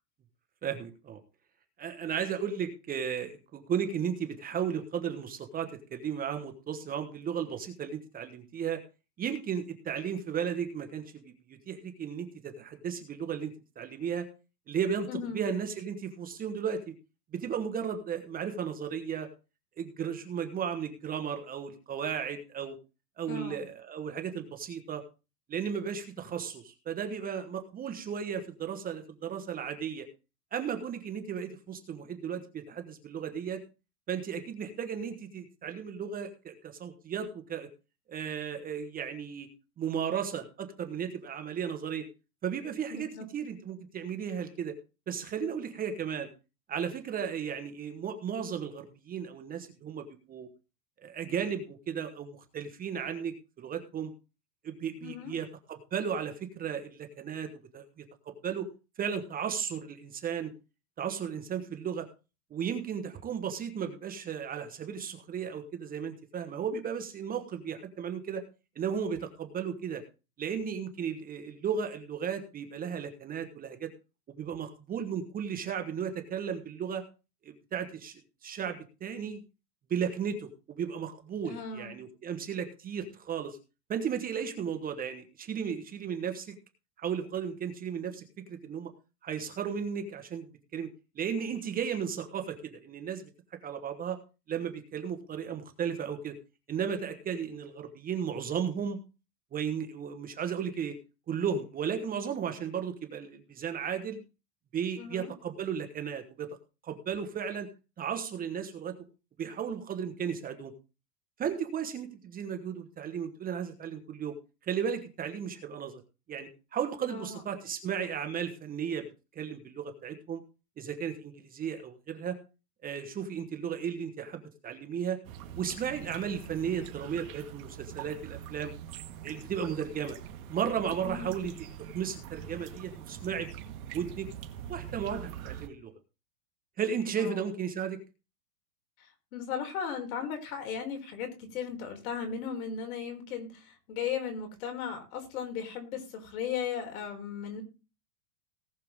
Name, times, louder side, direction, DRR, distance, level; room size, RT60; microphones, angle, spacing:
voice 1, 0.6-1.2 1.8-8.8 9.2-14.3 14.7-15.1 15.3-16.9 17.3-19.3 19.8-22.8 23.2-25.0 25.5-30.1 30.5-33.6 34.1-37.7 38.1-39.5 39.8-42.0 42.4-44.8 45.1-46.3 46.7-50.5 51.0-54.1 54.6-58.7 59.0-60.5 61.0-62.1 62.5-68.4 68.7-70.0 70.4-73.9 74.3-77.0 77.4-79.4 79.9-83.6 83.9-86.6 87.0-88.9 89.2-90.4 90.7-90.9 91.1-94.2 94.5-96.4 96.7-99.0 99.5-101.0 101.3-104.2 104.7-106.5 106.8-107.7 108.0-108.9 109.4-110.7 111.4-114.3 114.6-116.0 116.3-119.1 119.3-120.4 120.8-122.4 122.8-125.2 125.6-128.7 129.2-130.2 130.5-133.5 133.9-134.3 134.7-135.9 136.8-138.0, right 7 dB, 20° right, 6 dB, 1.2 m, -35 dB
voice 2, 15.1-15.4 23.3-23.6 42.9-43.3 55.0-55.4 81.5-82.0 105.0-105.3 117.1-117.4 131.0-131.3 137.2-137.4 139.3-147.6, left 7 dB, 65° left, 5 dB, 4.2 m, -36 dB
Tea Garden Ambience, 125.2-135.7, right 10 dB, 60° right, 1.6 m, -44 dB
18.5 x 6.7 x 3.6 m, 0.30 s
supercardioid pair, 155°, 46 cm